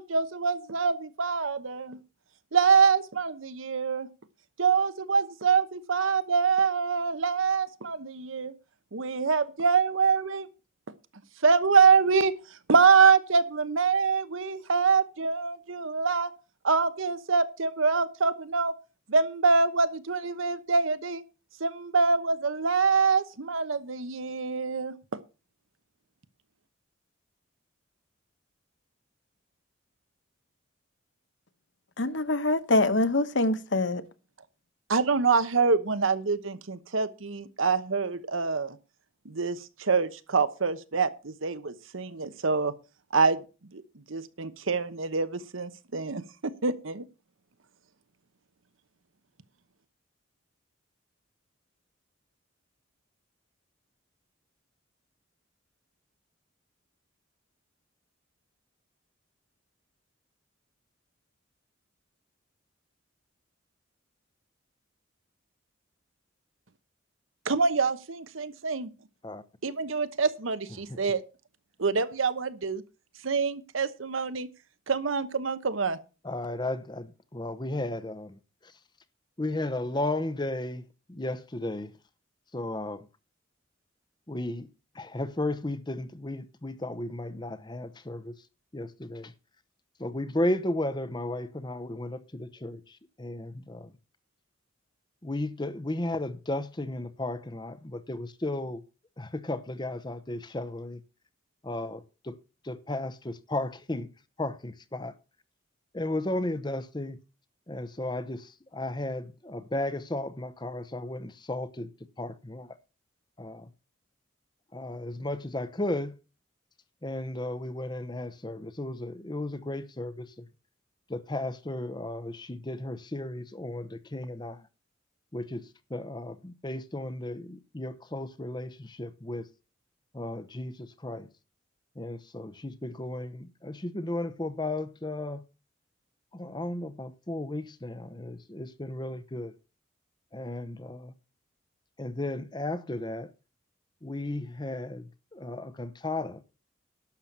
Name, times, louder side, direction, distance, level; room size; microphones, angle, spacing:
voice 1, 0.0-2.0 2.5-4.1 4.6-8.5 8.9-10.5 11.4-12.3 12.7-16.3 16.6-18.7 19.1-21.2 21.6-24.9 34.9-38.8 39.3-42.7 43.1-43.4 43.7-43.8 44.1-47.0 67.5-68.9 69.6-71.2 71.8-72.8 73.2-74.5 74.9-76.0, right 5 dB, 80° right, 1.0 m, -25 dB
voice 2, 32.0-34.0, left 2 dB, 60° left, 1.0 m, -24 dB
voice 3, 70.7-71.0 76.2-78.8 79.4-81.9 82.5-83.1 84.3-84.7 84.9-88.4 88.7-89.3 90.0-93.9 95.2-98.8 99.2-101.0 101.6-102.4 102.6-104.1 104.4-105.2 105.9-107.2 107.7-111.9 112.2-112.8 113.4-113.7 114.7-116.1 117.0-120.5 121.1-124.7 125.3-129.5 130.1-131.3 131.9-135.4 136.3-139.5 140.3-141.1 142.0-143.3 144.0-146.4, left 1 dB, 20° left, 0.8 m, -34 dB
11.5 x 6.9 x 6.0 m
head